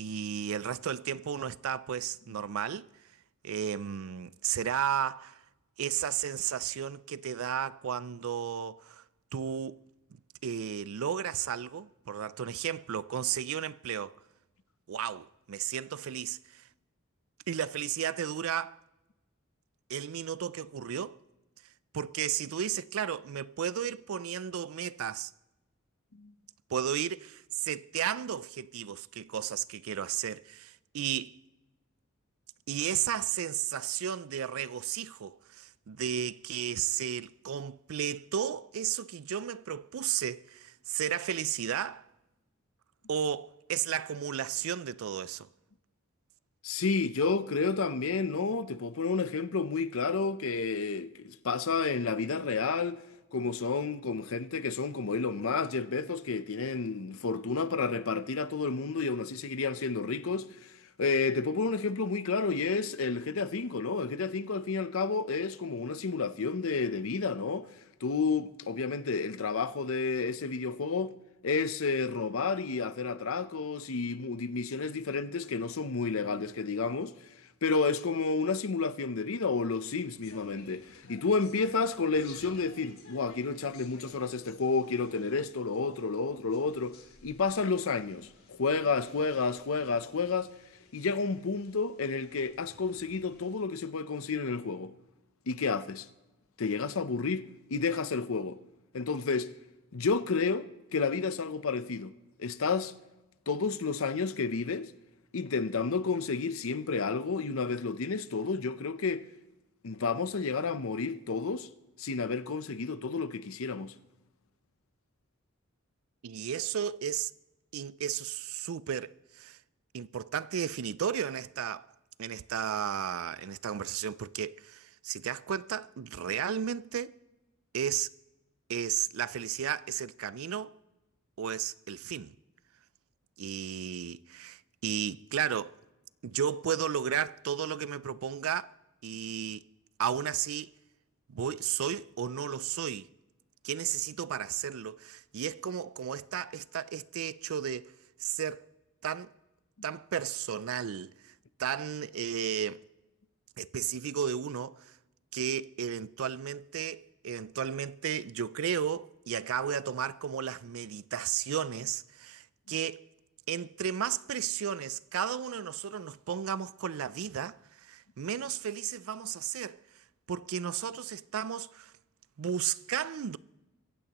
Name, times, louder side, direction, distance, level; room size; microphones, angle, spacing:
voice 1, 0.0-2.9 3.4-5.4 5.8-9.0 9.3-9.8 10.1-14.2 14.9-16.6 17.5-18.8 19.9-21.2 21.9-25.3 26.7-31.4 32.7-42.1 43.1-45.5 116.2-117.3 117.7-119.6 119.9-121.9 122.2-127.2 127.7-128.1 128.7-130.7 131.4-132.3 133.4-135.8 136.2-138.7 139.0-139.6 140.0-140.7 141.3-143.1 143.6-147.9 148.2-148.7 149.0-149.3 149.8-151.1 151.6-152.8 153.6-154.9 155.3-163.1 163.5-169.8 170.3-171.9 172.4-173.4, right 9 dB, 75° right, 0.4 m, -33 dB
voice 2, 46.6-53.0 53.3-60.7 61.0-67.7 68.0-71.1 71.4-77.1 77.6-87.0 87.2-90.5 90.9-94.9 95.5-96.1 96.6-98.6 98.9-99.5 99.9-102.1 102.4-102.9 103.5-104.9 105.3-109.2 109.8-111.7 112.0-113.9, left 4 dB, 70° left, 0.7 m, -31 dB
sound 1, 80.2-93.6, left 3 dB, 90° left, 3.3 m, -56 dB
23.5 x 15.5 x 3.0 m
head